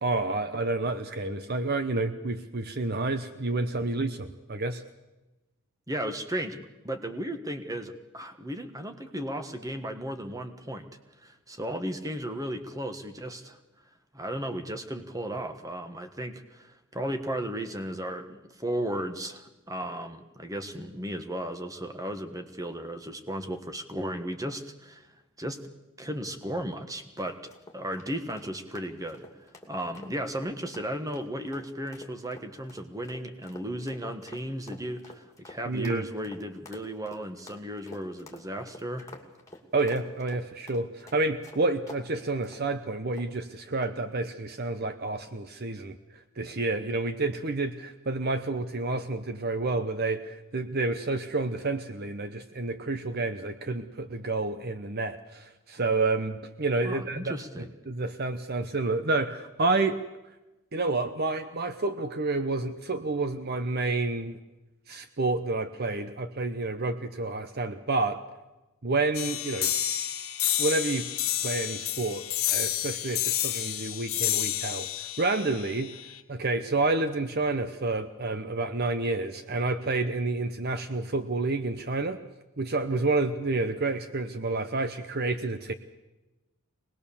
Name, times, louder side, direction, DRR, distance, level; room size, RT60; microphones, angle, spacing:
voice 1, 0.0-4.8 35.7-36.1 39.7-46.0 46.4-60.0 60.7-64.4 64.9-68.2 68.8-69.7 70.6-71.1 71.4-74.9 75.2-75.9 76.3-82.2 82.6-85.7, right 3 dB, 45° right, 9 dB, 0.9 m, -29 dB
voice 2, 5.9-10.8 11.2-13.6 14.1-25.1 25.4-25.6 26.0-29.3 29.7-39.1 56.8-57.7, right 1 dB, 15° right, 7 dB, 1.4 m, -35 dB
sound 1, 27.2-42.1 42.4-42.6 43.1-43.4 43.8-44.1, left 2 dB, 15° left, 2.6 m, -48 dB
sound 2, 69.1-76.2, left 12 dB, 70° left, 1.5 m, -30 dB
24.5 x 19.5 x 7.1 m, 1.1 s
head